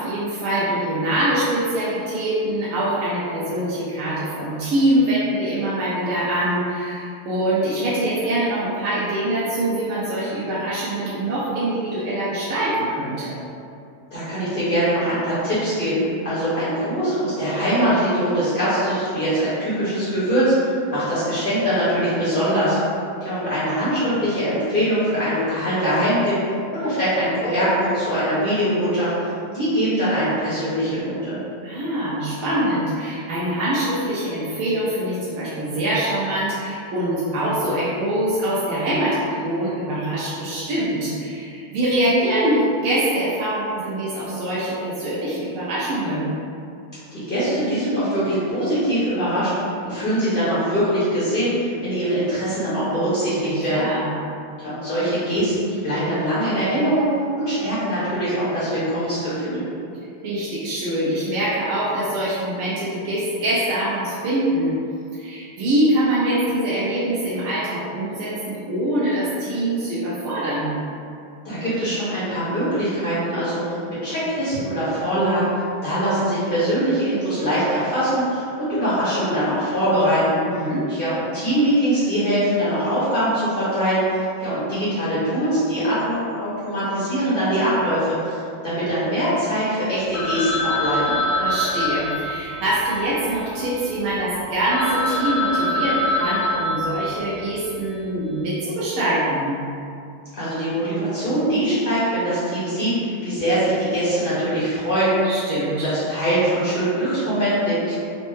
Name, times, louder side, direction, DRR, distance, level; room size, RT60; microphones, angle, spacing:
voice 1, 0.0-13.4 31.6-46.3 53.4-54.1 60.2-64.8 65.1-70.7 80.4-80.9 91.4-99.6 105.2-105.8, right 1 dB, 85° right, -10 dB, 1.6 m, -24 dB
voice 2, 14.1-22.8 23.2-26.4 26.7-29.1 29.5-31.4 47.1-49.5 49.8-53.9 54.6-57.1 57.4-59.6 71.4-75.5 75.8-80.4 80.9-84.0 84.4-91.2 100.4-105.2 105.7-107.9, equal, 85° left, -12 dB, 0.4 m, -22 dB
Telephone, 90.1-93.9 94.4-94.5 94.7-97.6, left 1 dB, 70° left, 1.1 m, -25 dB
4.2 x 2.1 x 3.0 m, 2.5 s
omnidirectional pair, 2.3 m